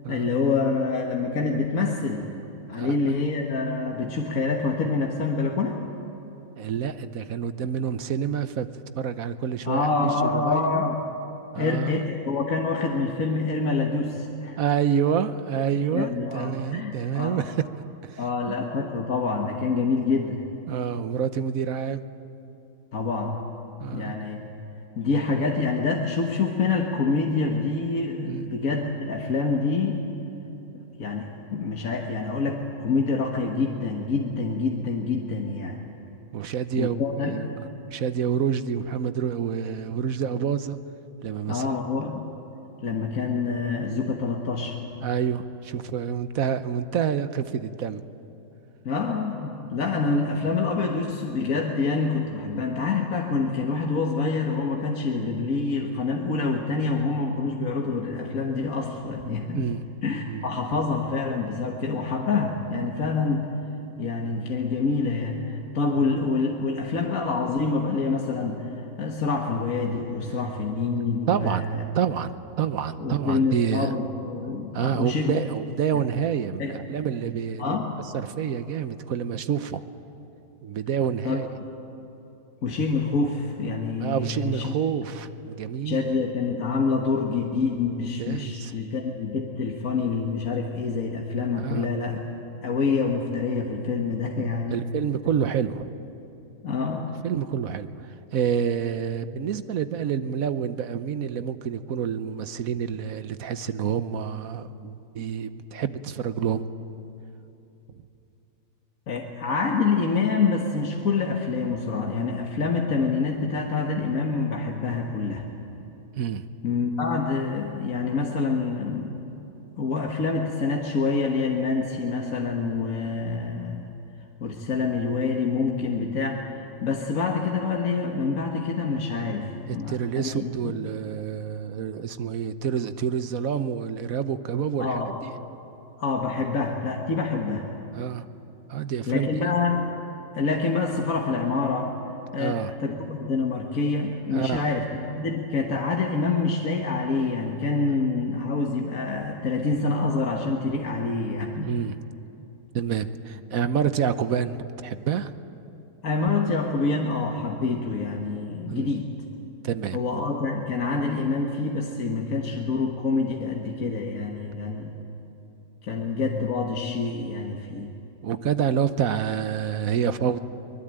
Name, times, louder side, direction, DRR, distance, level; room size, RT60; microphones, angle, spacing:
voice 1, 0.1-2.3 2.7-5.8 9.6-11.0 11.6-14.6 15.9-17.5 18.2-20.4 22.9-23.4 23.9-24.5 25.0-30.0 30.7-35.8 36.8-37.4 41.5-42.2 42.8-44.8 48.8-59.7 60.0-63.5 64.0-71.7 73.0-75.3 75.9-76.0 76.6-76.7 77.6-78.0 81.2-81.4 82.6-84.7 85.9-92.2 92.6-94.8 96.6-97.1 109.1-115.5 116.6-119.2 119.8-123.8 124.4-130.8 134.8-135.1 136.0-137.7 139.1-139.9 140.3-141.9 142.3-144.9 145.2-151.7 156.0-159.1 159.9-164.9 165.8-167.9, left 4 dB, 65° left, 1 dB, 1.9 m, -26 dB
voice 2, 6.6-8.7 9.0-10.8 11.5-12.0 14.6-17.6 18.0-18.6 20.7-22.0 23.8-24.1 28.2-28.5 36.3-40.8 41.2-41.7 45.0-48.0 59.5-59.8 60.3-60.4 71.3-71.7 71.9-73.9 74.7-77.8 78.1-79.8 80.6-81.5 84.0-86.0 88.2-88.7 91.6-91.9 94.4-95.9 97.2-106.6 116.1-116.5 129.7-135.3 137.9-138.2 138.7-139.5 142.4-142.7 144.3-144.7 151.6-152.0 152.7-155.3 158.7-159.0 159.6-160.0 168.2-170.4, right 8 dB, 70° right, 11 dB, 1.3 m, -28 dB
24.5 x 20.5 x 8.9 m, 3.0 s
omnidirectional pair, 1.6 m